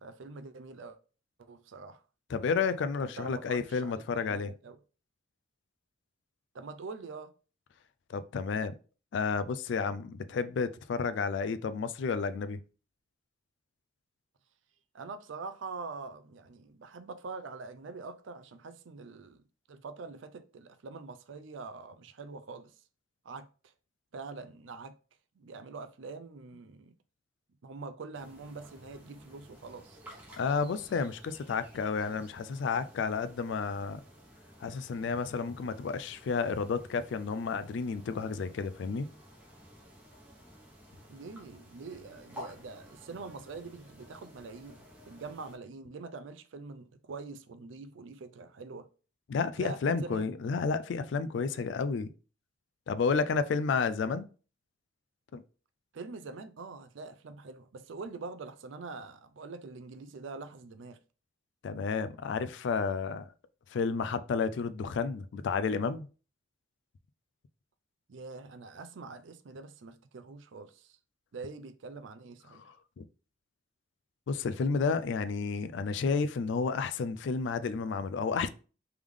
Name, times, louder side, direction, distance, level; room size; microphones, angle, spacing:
voice 1, 0.0-1.0 1.4-2.0 3.0-4.0 4.3-4.8 6.5-7.3 14.9-19.4 19.7-22.7 23.2-23.5 24.1-24.9 25.4-26.9 27.6-30.2 41.1-48.9 49.6-50.3 55.9-61.0 68.1-71.0 71.3-72.6, right 4 dB, 70° right, 0.4 m, -44 dB
voice 2, 2.3-4.5 8.1-8.7 9.1-12.6 30.4-34.0 34.6-39.1 49.3-52.1 52.9-54.2 55.3-55.4 61.6-63.3 63.7-66.1 72.6-73.0 74.3-78.5, left 5 dB, 65° left, 0.3 m, -31 dB
sound 1, 28.1-45.6, equal, 10° right, 0.9 m, -53 dB
3.5 x 3.4 x 3.2 m
head